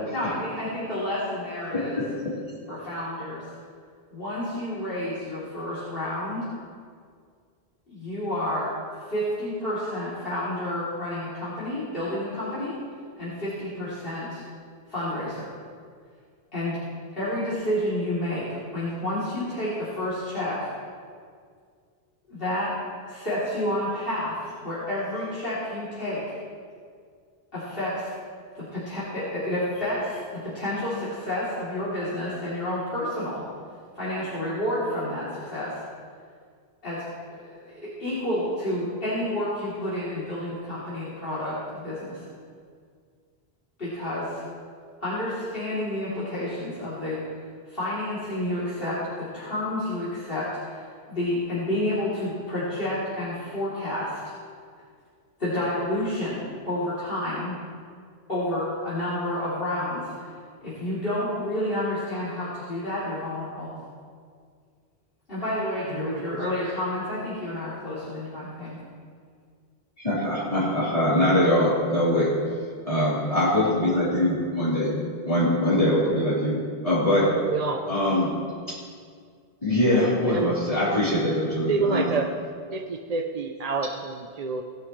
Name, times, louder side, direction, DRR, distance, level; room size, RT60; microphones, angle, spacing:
voice 1, 0.1-2.0 2.7-3.4 4.1-6.5 7.9-8.7 9.1-12.8 13.2-14.4 14.9-15.5 16.5-16.8 17.1-20.7 22.3-22.7 23.1-26.4 27.5-28.1 28.5-33.4 33.9-35.8 36.8-42.2 43.8-44.4 45.0-47.2 47.7-54.3 55.4-57.5 58.3-60.3 60.6-63.7 65.3-68.8, left 1 dB, 55° left, -11 dB, 3.6 m, -30 dB
voice 2, 65.9-66.5 77.2-77.9 80.2-80.5 81.6-82.3 82.7-84.6, right 4 dB, 40° right, 3 dB, 0.7 m, -28 dB
voice 3, 70.0-72.3 72.9-74.9 75.2-77.2 77.9-78.3 79.6-82.1, left 1 dB, 30° left, -11 dB, 4.1 m, -22 dB
19.0 x 11.5 x 3.3 m, 2.1 s
omnidirectional pair, 1.1 m